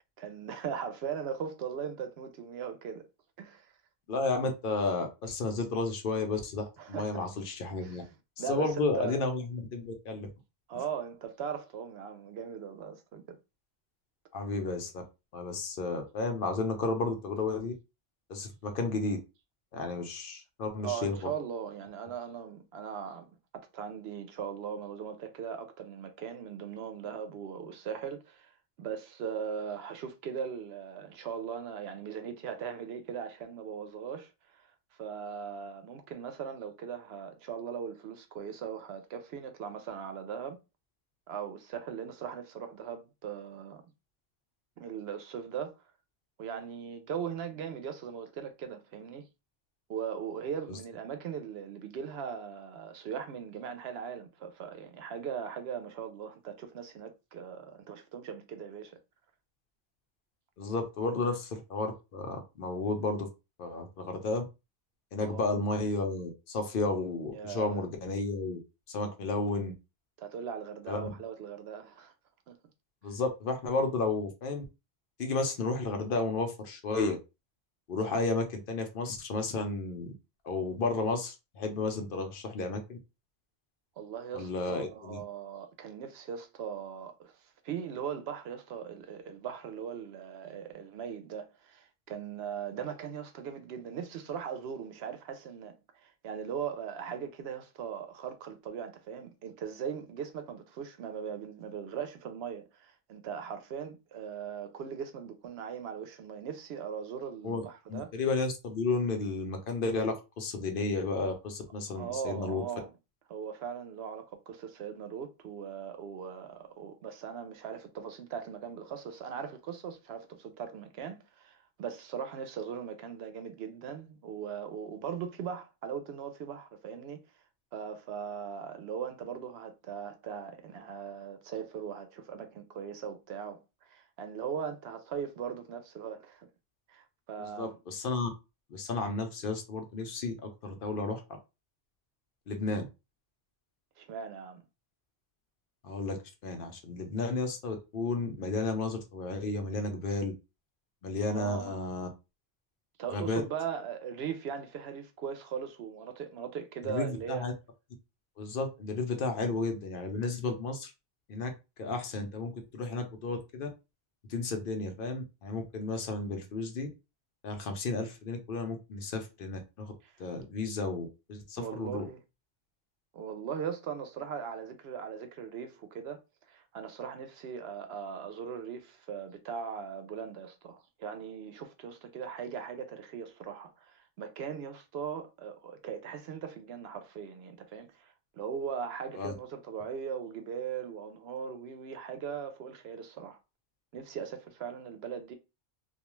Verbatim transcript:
كان حرفيا انا خفت والله انت تموت يوميها وكده. لا يا عم انت، بس نزلت راسي شويه بس تحت الميه، ما حصلش حاجه يعني، بس لا بس انت، برضه ادينا اهو قاعدين بنتكلم. اه انت بتعرف تعوم يا عم، جامد والله اصلا كده. حبيبي يا اسلام. بس آه، فاهم، عاوزين نكرر برضه التجربه دي، بس في مكان جديد، يعني مش شرم اه ان الشيخ شاء برضه. الله، يعني انا انا انا حاطط عندي ان شاء الله، ما زي ما قلت لك كده اكتر من مكان، من ضمنهم دهب و- والساحل. بس آه، هشوف كده ال- ان شاء الله انا يعني ميزانيتي هتعمل ايه كده عشان ما بوظهاش. فممكن مثلا لو كده ه- ان شاء الله لو الفلوس كويسة وهتكفي نطلع مثلا على دهب او الساحل، لان الصراحة نفسي اروح دهب آه، الصيف ده. ويعني الجو هناك جامد يا اسطى زي ما قلت لك كده، فاهمني. و- وهي من بس الاماكن اللي اللي بيجي لها سياح من جميع انحاء العالم. ف ف- يعني حاجه حاجه ما شاء الله، انت هتشوف ناس هناك آه، انت ما شفتهمش قبل كده يا باشا. بالظبط برضه نفس الحوار آه، موجود برضه في آه، في الغردقه. هناك بقى اه الميه صافيه وشعاب يا، مرجانيه وسمك ملون. انت هتقول لي على الغردقه كلام وحلاوه الغردقه. بالظبط. فاحنا برضه لو فاهم، تيجي مثلا نروح الغردقه ونوفر شويه، ونروح اي اماكن تانية في مصر مثلا او بره مصر، تحب مثلا ترشح لي اماكن والله يا ولا اسطى، ايه الدنيا؟ كان نفسي يا اسطى في اللي هو البحر يا اسطى، ال- البحر اللي هو ال- الميت ده. كان ده مكان يا اسطى جامد جدا، نفسي الصراحه ازوره. مش عارف، حاسس ان يعني اللي هو حاجه كده يا اسطى خارقه للطبيعه. انت فاهم انت ازاي جسمك ما بتفوش ما, ما, ما بيغرقش في الميه. انت حرفيا آه، كل جسمك بيكون عايم على وش الميه. نفسي ازور هو البحر هو ده. تقريبا يا اسطى بيقولوا ان المكان ده ليه علاقه بقصه دينيه بقى، قصه مثلا سيدنا اه لوط. ف... اه، هو فعلا له علاقة بقصة سيدنا لوط و... و... و... بس أنا مش عارف التفاصيل بتاعة المكان بالأخص، بس أنا عارف القصة بس مش عارف التفاصيل بتاعة المكان. بس الصراحة نفسي أزور المكان ده جامد جدا و... و... وبرضه في بحر، حلاوة إن هو في بحر، فاهمني. ف... فاللي هو أنت برضه هت... هت... يعني هتسافر وهتشوف أماكن كويسة وبتاع، يعني اللي هو أنت هتصيف برضه في نفس الوقت. ف بالظبط. بس انا بس انا عن نفسي يا اسطى برضه نفسي اكتر دوله اروحها لبنان. اشمعنى يا عم؟ هقول لك اشمعنى. عشان لبنان يا اسطى بتكون مليانه مناظر طبيعيه، مليانه جبال، مليانه اه، تقصد غابات. بقى الريف، يعني فيها ريف كويس خالص ومناطق مناطق كده الريف اللي بتاعها هي. يا اسطى- بالظبط الريف بتاعها حلو جدا يعني بالنسبه لمصر. هناك احسن، انت ممكن تروح هناك وتقعد كده وتنسى الدنيا، فاهم يعني. ممكن مثلا بالفلوس دي، يعني خمسين ألف جنيه كلنا ممكن نسافر هناك، ناخد آه، فيزا وفيزا سفر ونروح. والله، والله يا اسطى انا الصراحه على ذكر على ذكر الريف وكده، انا الصراحه نفسي أ- أ- ازور الريف بتاع بولندا يا اسطى. يعني شفت يا اسطى كده حاجه حاجه تاريخيه الصراحه. مكان يا اسطى ك- تحس ان انت في الجنه حرفيا، يعني انت فاهم. اللي هو حاجه كده، اه مناظر طبيعيه وجبال وانهار وي وي حاجه فوق الخيال الصراحه. نفسي اسافر فعلا البلد دي.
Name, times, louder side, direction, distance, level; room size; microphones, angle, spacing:
voice 1, 0.0-3.1 3.4-3.7 6.8-7.2 7.8-9.2 10.7-13.4 20.8-23.3 23.7-34.7 35.0-40.6 41.3-43.8 44.8-45.8 46.4-49.3 49.9-59.0 61.2-61.4 65.2-65.5 67.3-67.8 70.2-72.1 72.5-72.6 84.0-87.3 87.6-108.1 112.0-112.9 113.3-127.2 127.7-136.5 136.9-137.8 144.0-144.6 151.2-151.7 153.0-157.5 170.0-170.2 171.6-172.2 173.1-176.2 176.5-193.4 193.9-195.3, right 7 dB, 85° right, 0.8 m, -39 dB
voice 2, 4.1-8.0 8.5-10.3 14.3-14.9 15.3-17.7 18.3-19.2 19.7-21.3 50.7-50.8 60.6-63.3 63.6-64.4 65.1-68.6 68.9-69.7 70.9-71.1 73.0-74.6 75.2-77.2 77.9-80.1 80.4-83.0 84.3-85.2 107.4-107.6 107.9-112.6 137.4-138.3 138.7-141.2 142.5-142.9 145.8-150.3 151.0-152.1 153.1-153.4 156.8-157.5 158.4-160.9 161.3-161.5 161.8-163.7 164.3-166.9 167.4-169.9 170.2-172.1 189.2-189.3, left 3 dB, 65° left, 0.8 m, -32 dB
2.3 x 2.3 x 3.0 m
omnidirectional pair, 1.0 m